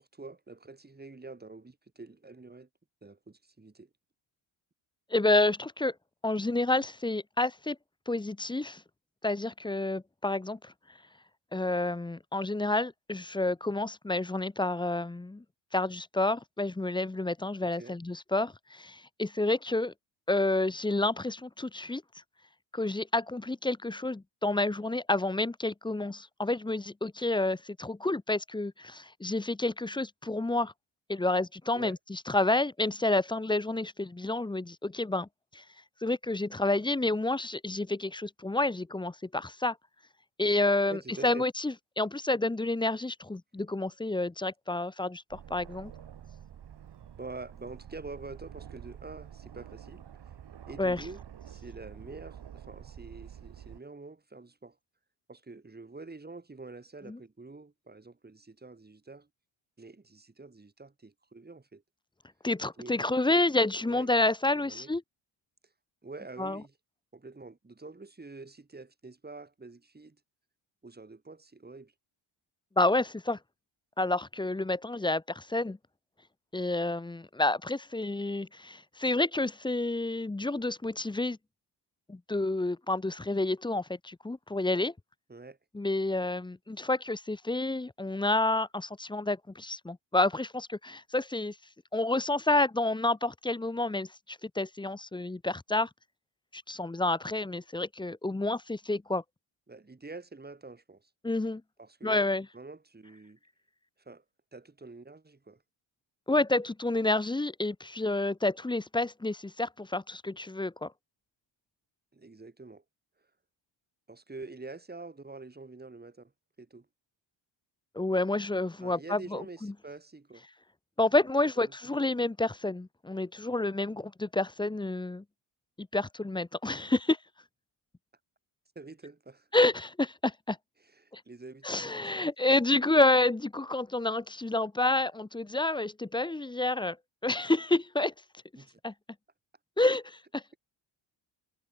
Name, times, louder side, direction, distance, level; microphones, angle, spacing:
voice 1, 0.0-2.7 3.0-3.9 17.6-18.0 31.7-32.0 40.9-41.5 47.2-50.3 50.7-54.8 55.3-59.3 59.8-61.8 62.6-63.2 63.5-64.1 64.5-64.9 66.0-66.7 67.1-70.2 70.8-71.9 85.3-85.6 99.7-101.1 101.8-102.3 102.5-103.4 104.1-104.2 104.5-105.6 112.1-112.8 114.1-116.3 116.6-116.9 118.8-120.4 121.6-121.7 128.8-129.5 130.9-132.3 138.6-138.8, right 3 dB, 20° right, 7.0 m, -46 dB
voice 2, 5.1-5.9 6.2-7.8 8.1-8.8 9.2-10.7 11.5-15.4 15.7-19.9 20.3-22.0 22.7-30.7 31.1-35.3 35.5-35.6 36.0-39.8 40.4-45.9 50.8-51.0 57.1-57.2 62.4-65.0 66.4-66.6 72.8-73.4 74.0-75.8 76.5-81.4 82.1-84.9 85.7-91.5 91.9-95.9 96.5-99.2 101.2-101.6 102.0-102.4 106.3-110.9 117.9-119.7 121.0-125.2 125.8-127.2 129.5-130.6 131.1-131.2 131.6-137.0 137.2-138.1 138.8-138.9 139.8-140.5, left 2 dB, 10° left, 0.7 m, -29 dB
Aircraft, 45.3-53.8, right 9 dB, 55° right, 2.6 m, -48 dB
cardioid pair, 115°, 48 cm